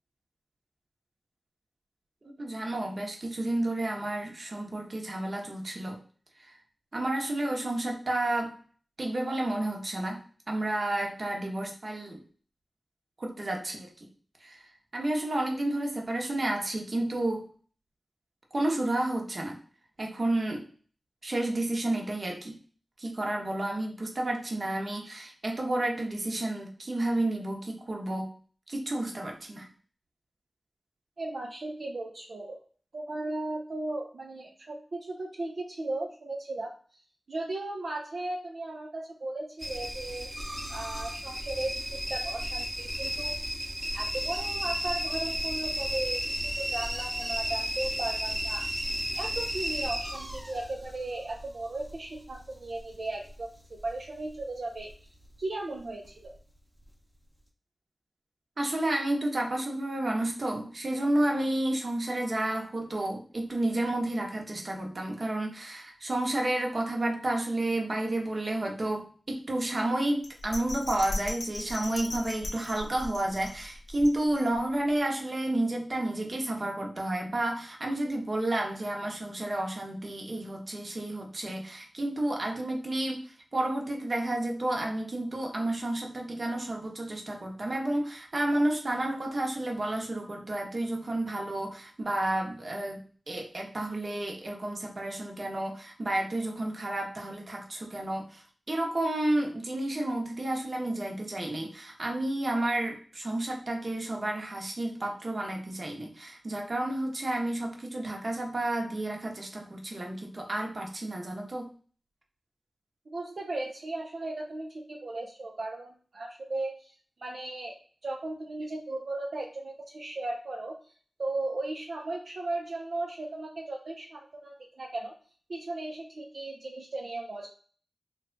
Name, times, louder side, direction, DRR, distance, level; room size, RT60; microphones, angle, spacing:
voice 1, 2.4-6.0 6.9-8.6 9.0-12.2 13.2-14.1 14.4-14.6 14.9-17.5 18.5-19.6 20.0-20.6 21.2-22.6 23.0-28.3 28.7-29.7 58.6-111.7, right 1 dB, 55° right, 1 dB, 0.9 m, -31 dB
voice 2, 31.2-32.6 32.9-37.0 37.3-40.3 40.7-41.8 42.1-43.4 43.9-48.6 49.1-53.5 53.8-54.9 55.4-56.3 113.1-117.8 118.0-120.8 121.2-125.1 125.5-127.5, right 2 dB, 75° right, -1 dB, 0.5 m, -36 dB
sound 1, 39.6-54.5 54.7-55.4 55.9-56.4 56.8-56.9, equal, 15° right, 0.9 m, -34 dB
Bell, 70.2-74.6 75.0-75.1, left 1 dB, 70° left, 0.6 m, -38 dB
3.1 x 2.3 x 3.8 m, 0.43 s
cardioid pair, 45°, 0 cm